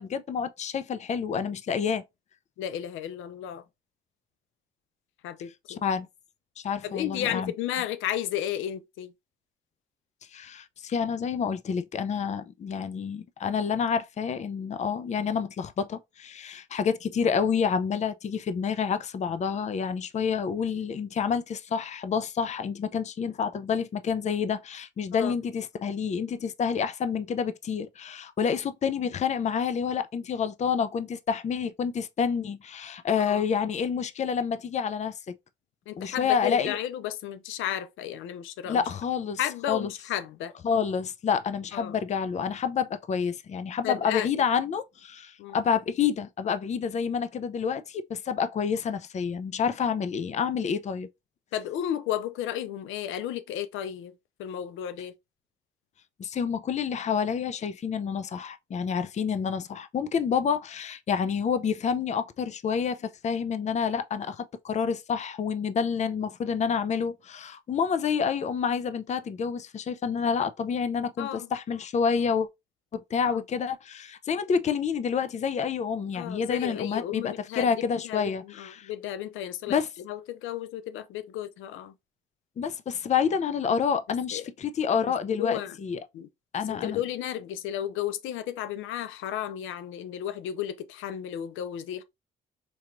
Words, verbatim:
بجد ما عُدتش شايفة الحلو، أنا مش لاقياه. لا إله إلا الله. مش حبيبتي. عارفة، مش عارفة طَب أنتِ والله يعني في أعمل دماغِك عايزة إيه أنتِ؟ بُصّي أنا زي ما قُلت لِك، أنا يعني أنا اللي أنا عارفاه إن آه، يعني أنا متلخبطة، حاجات كتير أوي عمّالة تيجي في دماغي عكس بعضها، يعني شوية أقول أنتِ عملتِ الصح، ده الصح، أنتِ ما كانش ينفع تفضلي في مكان زي ده، مش ده اللي آه. أنتِ تستاهليه، أنتِ تستاهلي أحسن من كده بكتير، والاقي صوت تاني بيتخانق معايا اللي هو لأ أنتِ غلطانة، كنتِ استحملي، كنتِ استني، آآ آه. يعني إيه المشكلة لمّا تيجي على نَفْسِك، أنتِ حابة وشوية ألاقي ترجعي له بس ما أنتيش عارفة، يعني مش ر لأ مش خالص، حابة ومش خالص، حابة. خالص، لأ أنا مش حابة آه. أرجع له، أنا حابة أبقى كويسة، يعني حابة طَب أبقى أ بعيدة عنّه، إمم. أبقى بعيدة، أبقى بعيدة زي ما أنا كده دلوقتي، بس أبقى كويسة نفسيًا، مش عارفة أعمل إيه، أعمل إيه طيب؟ طَب أمِك وأبوكِ رأيهم إيه، قالوا لِك إيه طيب في الموضوع ده؟ بُصّي هُم كل اللي حواليّا شايفين إن أنا صح، يعني عارفين إن أنا صح، ممكن بابا يعني هو بيفهمني أكتر شوية، ففاهم إن أنا لأ، أنا أخدت القرار الصح، وإن ده اللي المفروض إن أنا أعمله، وماما زي أي أم عايزة بنتها تتجوّز، فشايفة إن أنا لأ، طبيعي إن أنا كنت آه. أستحمل شوية وبتاع وكده، زي ما أنتِ بتكلميني دلوقتي زي أي أم، آه، يعني هي دايمًا زي أي الأمهات أم بيبقى تفكيرها بتهدِّي كده بنتها شوية. بن آه، بدها بنتها ينصلح بس حالها وتتجوّز وتبقى في بيت جوزها آه. بس، بس بعيدًا عن الآراء، أنا بس مش فكرتي بس آراء هو دلوقتي، بس أنتِ أنا أنا بتقولي نرجسي، لو اتجوزتيها هتتعبي معاها، حرام يعني إن الواحد يقول لِك اتحمّلي واتجوزيها.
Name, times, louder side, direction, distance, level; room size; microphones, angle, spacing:
voice 1, 0.0-2.0 5.7-6.1 6.6-7.5 10.3-35.3 36.0-36.8 38.7-39.4 39.7-39.9 40.6-51.1 56.2-72.5 72.9-78.9 79.7-79.9 82.6-86.0 86.5-87.0, left 6 dB, 35° left, 0.4 m, -28 dB
voice 2, 2.6-3.6 5.2-5.8 6.8-9.1 25.1-25.3 33.2-33.4 35.9-38.8 39.4-40.5 41.7-41.9 43.8-44.3 45.4-45.6 51.5-54.1 54.4-55.2 71.2-71.5 73.3-73.4 76.1-77.7 78.0-79.8 80.1-81.9 84.3-84.4 85.0-85.8 86.1-86.3 86.7-92.0, left 11 dB, 85° left, 0.5 m, -33 dB
4.6 x 2.9 x 2.5 m
cardioid pair, 90°, 20 cm